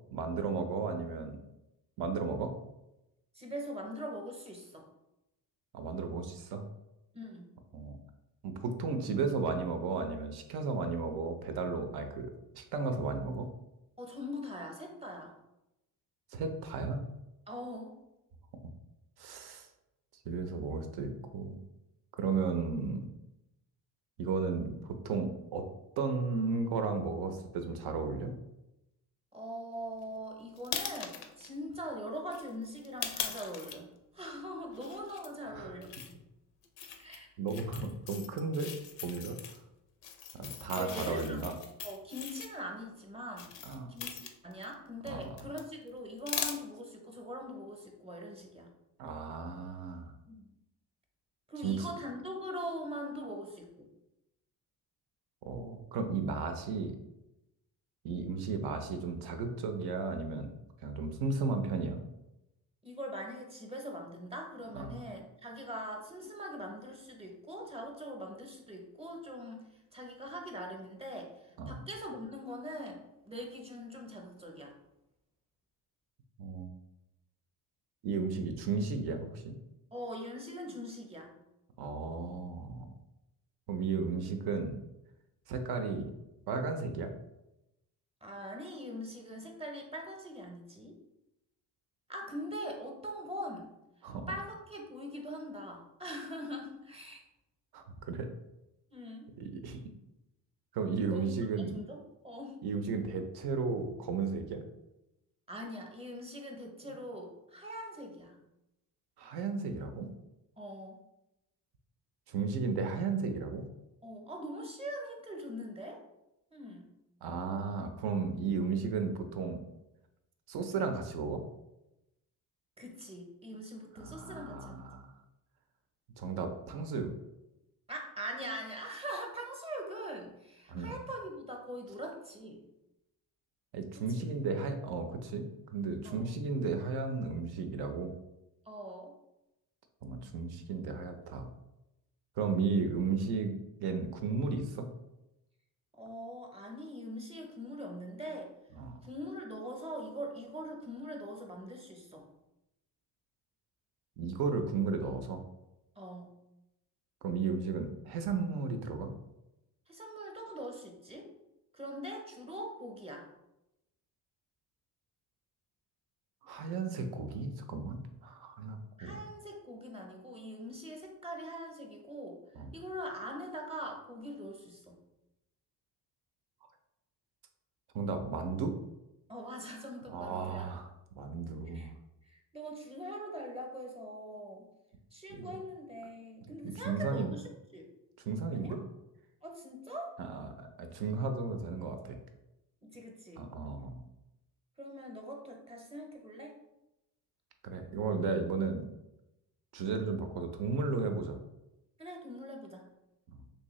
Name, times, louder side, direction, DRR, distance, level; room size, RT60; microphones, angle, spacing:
voice 1, 0.1-1.4 2.0-2.5 5.7-6.6 7.7-8.0 8.4-13.5 16.3-17.0 18.6-18.7 19.2-19.7 20.3-21.6 22.2-23.1 24.2-25.6 26.0-28.3 35.5-35.7 37.4-38.7 39.0-39.4 40.3-41.5 43.6-43.9 45.1-45.3 49.0-50.1 51.6-51.9 55.4-56.9 58.0-60.5 60.8-62.0 64.7-65.0 71.6-71.8 76.4-76.7 78.0-79.6 81.8-82.9 83.7-84.8 85.5-86.1 86.5-87.1 94.0-94.3 97.7-98.3 99.4-99.9 100.7-101.8 102.6-104.6 109.2-110.1 112.3-113.7 117.2-119.6 120.5-121.4 124.0-125.1 126.2-127.1 130.7-130.9 133.7-138.1 140.0-141.5 142.4-143.5 143.8-144.9 148.7-149.0 154.2-155.4 157.2-159.1 166.4-169.2 172.6-172.7 177.9-178.7 180.1-180.9 181.2-181.9 185.3-185.5 186.6-187.3 188.3-188.8 190.2-192.2 193.4-194.0 197.6-198.9 199.7-201.4 203.3-203.4, right 4 dB, 70° right, 7 dB, 0.6 m, -34 dB
voice 2, 3.3-4.9 7.1-7.5 14.0-15.3 17.5-18.0 29.3-36.2 36.9-37.3 40.7-41.6 41.8-43.5 43.9-48.7 50.3-50.5 51.5-53.9 62.8-69.6 69.9-74.7 79.9-81.4 88.2-91.0 92.1-93.7 94.3-97.3 98.9-99.3 101.1-101.3 101.7-102.6 105.5-108.4 110.6-111.0 114.0-116.0 116.5-116.9 122.8-124.9 127.9-132.6 134.0-134.2 136.0-136.3 138.7-139.1 146.0-148.5 149.0-152.3 156.0-156.3 159.9-161.3 161.7-163.3 169.0-175.0 179.3-180.7 181.7-181.9 182.3-184.7 185.1-187.9 188.5-188.8 189.4-190.2 192.8-193.5 194.8-196.6 202.0-202.9, equal, 15° right, 1 dB, 0.7 m, -42 dB
sound 1, 30.6-31.5 32.3-33.8 34.7-35.3 35.8-36.1 36.6-37.2 37.5-39.6 40.0-42.5 43.4-44.7 45.1-45.6 45.9-46.0 46.3-46.6, left 8 dB, 90° left, 0.6 m, -40 dB
3.1 x 2.7 x 3.0 m, 0.91 s
cardioid pair, 80°, 41 cm